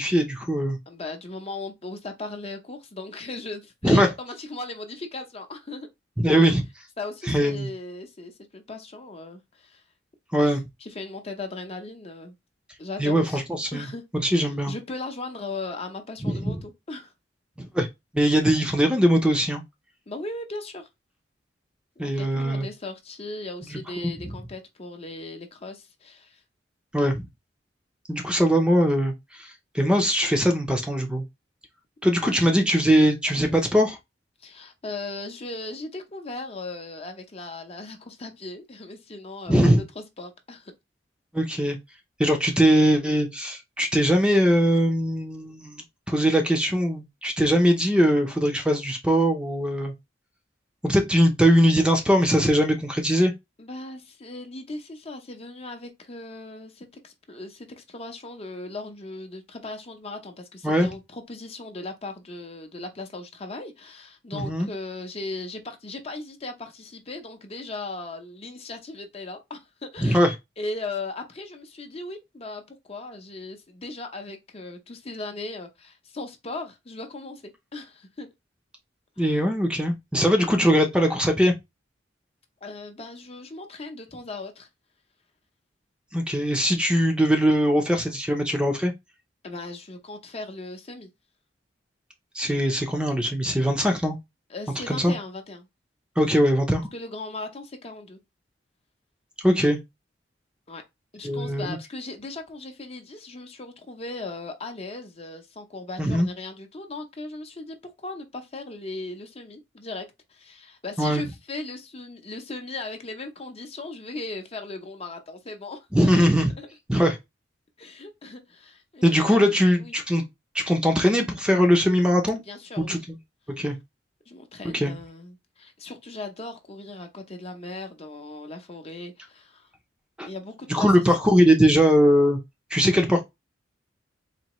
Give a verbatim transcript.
modifié du coup, heu? Bah, du moment où où ça parle course, donc je fais Ouais. automatiquement les modifications. Et oui, Ça aussi, et c'est c'est c'est une passion, heu, Ouais. qui fait une montée d'adrénaline, heu, Et ouais, j'adore. franchement, c'est moi aussi j'aime bien. Je peux la joindre, heu, à ma passion de moto. Ouais, mais il y a des ils font des runs de moto aussi, hein? Bah, oui, oui, bien sûr. Et Il y a toujours heu, des sorties, il y a du aussi coup des des compètes pour les les crosses. Ouais. Du coup, ça va, moi, heu et moi s je fais ça de mon passe-temps, du coup. Toi, du coup, tu m'as dit que tu faisais tu faisais pas de sport? Heu, je j'ai découvert, heu, avec la la la course à pied, mais sinon, heu, pas d'autres sports. OK, et genre tu t'es tu t'es jamais, hem, posé la question ou tu t'es jamais dit, heu: «Faudrait que je fasse du sport» ou heu, ou peut-être tu tu as eu une idée d'un sport, mais ça s'est jamais concrétisé? Bah, c'est l'idée, c'est ça, c'est venu avec, heu, cette expl cette exploration de lors du de préparation du marathon parce que c'était Ouais. une proposition de la part de de la place là où je travaille. Mmh Donc mh. heu, j'ai j'ai parti j'ai pas hésité à participer, donc déjà l'initiative était là. Ouais. Et heu, après je me suis dit: «Oui, bah, pourquoi?» j'ai c'est déjà avec, heu, tous ces années, heu, sans sport, je dois commencer. Et ouais, OK. Et ça va, du coup, tu regrettes pas la course à pied? Heu, bah, je je m'entraîne de temps à autre. OK, et si tu devais le refaire ces dix kilomètres, tu le referais? Eh bah, je compte faire le semi. C'est c'est combien le semi? C'est vingt-cinq, non? Heu, Un truc c'est comme vingt ça? et un, vingt et un. OK, ouais, vingt et un. Parce que le grand marathon, c'est quarante-deux. OK. Ouais, je pense, Heu, bah, parce OK. que j'ai déjà quand j'ai fait les dix, je me suis retrouvée, heu, à l'aise, heu, sans Mmh courbature mh. ni rien du tout, donc heu, je me suis dit: «Pourquoi ne pas faire les le semi direct?» Bah, si Ouais. je fais le sem le semi avec les mêmes conditions, je vais faire le grand marathon, c'est bon. Ouais. Et Et du coup, là, tu oui. tu comptes tu comptes t'entraîner pour faire le semi-marathon? Bien Ou sûr, tu oui. comptes OK. Je OK. m'entraîne, heu, surtout j'adore courir à côté de la mer, dans la forêt. Il y a beaucoup Du coup, le d'oasis. parcours, il est déjà, heu tu sais quel par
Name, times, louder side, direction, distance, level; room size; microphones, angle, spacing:
voice 1, 0.0-0.8 3.8-4.1 6.2-6.6 7.3-7.7 10.3-10.6 13.0-14.7 16.2-16.6 17.6-17.9 18.1-19.6 22.0-22.7 24.2-24.3 26.9-27.3 28.1-31.2 32.0-34.0 39.5-39.8 41.3-41.8 42.2-49.9 50.8-53.3 60.6-60.9 64.3-64.7 70.0-70.3 79.2-81.5 86.1-88.9 92.3-94.2 94.9-95.1 96.2-96.9 99.4-99.8 101.2-101.8 106.0-106.3 111.0-111.2 115.9-116.5 116.9-117.2 119.0-120.2 120.5-122.4 122.8-123.2 123.6-123.8 124.6-124.9 130.2-130.3 130.7-132.4 132.7-133.2, equal, 5° right, 0.6 m, -21 dB
voice 2, 0.9-5.9 7.0-9.8 10.4-10.5 10.8-12.3 12.8-13.4 13.7-14.0 14.3-17.1 20.1-20.9 22.0-26.4 32.2-32.6 33.4-33.6 34.4-40.7 53.6-70.3 70.6-78.3 79.2-79.4 82.6-84.7 89.4-91.1 94.5-95.7 96.9-98.2 100.7-100.8 101.1-116.7 117.8-119.4 119.8-119.9 122.5-123.1 124.3-129.7 130.2-130.9 131.6-131.7, left 2 dB, 35° left, 0.7 m, -38 dB
4.1 x 2.8 x 3.0 m
head